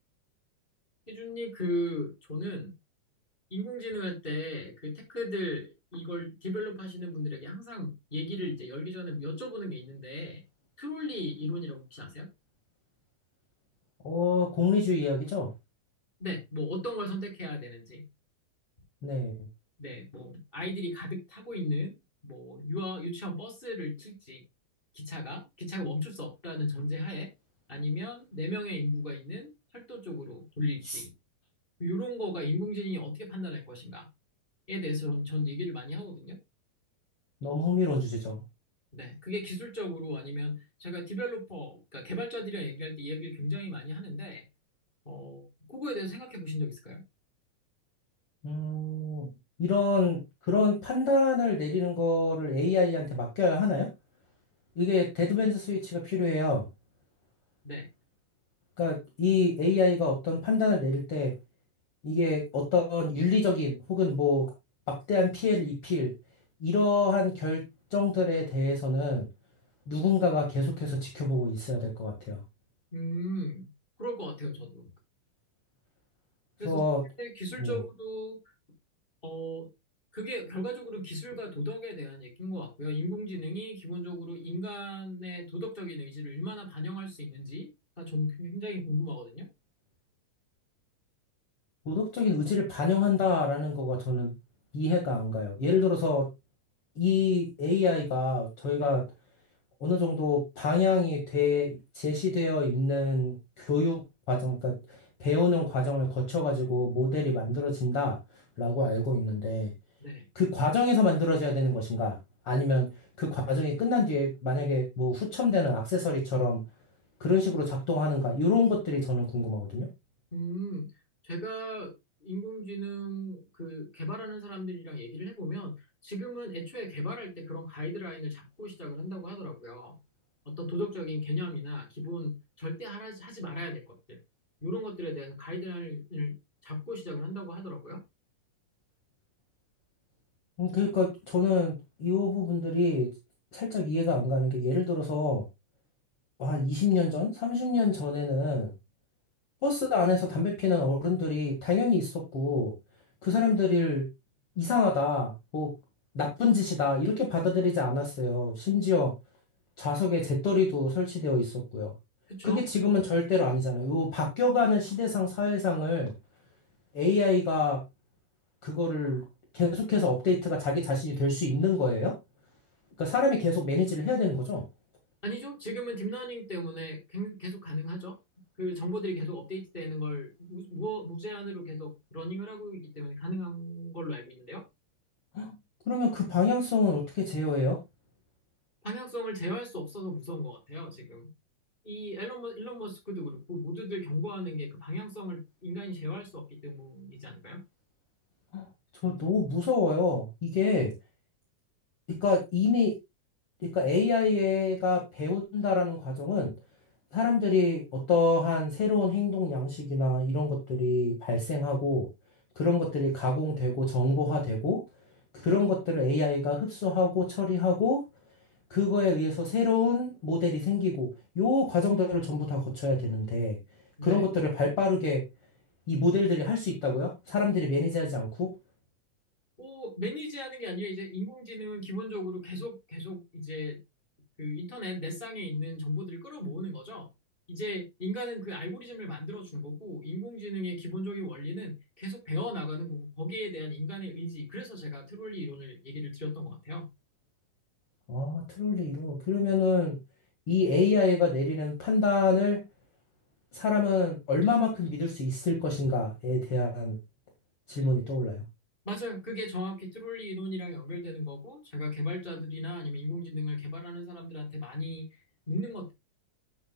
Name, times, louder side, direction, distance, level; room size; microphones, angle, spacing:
voice 1, 1.1-2.7 3.5-10.4 10.8-12.3 16.2-18.0 19.8-21.9 22.2-24.4 24.9-27.3 27.7-29.5 29.7-31.1 31.8-34.1 34.7-36.4 38.9-44.4 45.1-45.4 45.7-47.0 57.6-57.9 72.9-73.7 74.0-74.9 76.6-76.8 77.2-78.4 79.2-79.7 80.1-87.7 88.0-89.5 98.7-98.9 110.0-110.3 120.3-120.9 121.2-121.9 122.2-125.7 126.0-130.0 130.5-134.2 134.6-136.3 136.6-138.0 162.3-162.6 175.2-178.1 178.6-184.6 188.8-191.3 191.8-197.6 224.0-224.2 229.6-233.8 234.4-237.1 237.5-246.9 258.8-265.2 265.5-265.9, left 1 dB, 15° left, 4.2 m, -36 dB
voice 2, 14.0-15.5 19.0-19.3 30.9-31.0 37.4-38.4 48.4-49.3 49.6-50.2 50.5-53.9 54.8-56.7 58.8-61.3 62.0-64.5 64.9-66.1 66.6-67.6 67.9-69.3 69.9-72.4 76.6-77.0 77.6-77.8 91.9-94.3 94.7-96.3 97.0-99.0 99.8-104.0 104.3-108.2 108.6-109.7 110.4-112.1 112.5-112.9 113.2-116.6 117.2-119.9 140.6-143.1 143.5-145.4 146.4-148.7 149.6-152.7 153.2-154.1 154.6-155.7 156.1-159.1 159.8-161.9 162.4-166.1 166.9-167.8 168.6-169.2 169.5-172.1 173.0-174.6 185.3-185.6 185.9-187.8 198.5-198.7 199.0-200.9 202.2-202.9 203.7-206.5 207.1-212.1 212.6-214.8 215.3-218.0 218.7-221.1 221.4-223.6 224.0-225.2 225.9-228.5 248.1-250.0 250.5-252.6 253.5-257.0 257.7-258.4, left 3 dB, 50° left, 2.7 m, -27 dB
11.5 x 8.6 x 2.3 m
omnidirectional pair, 3.6 m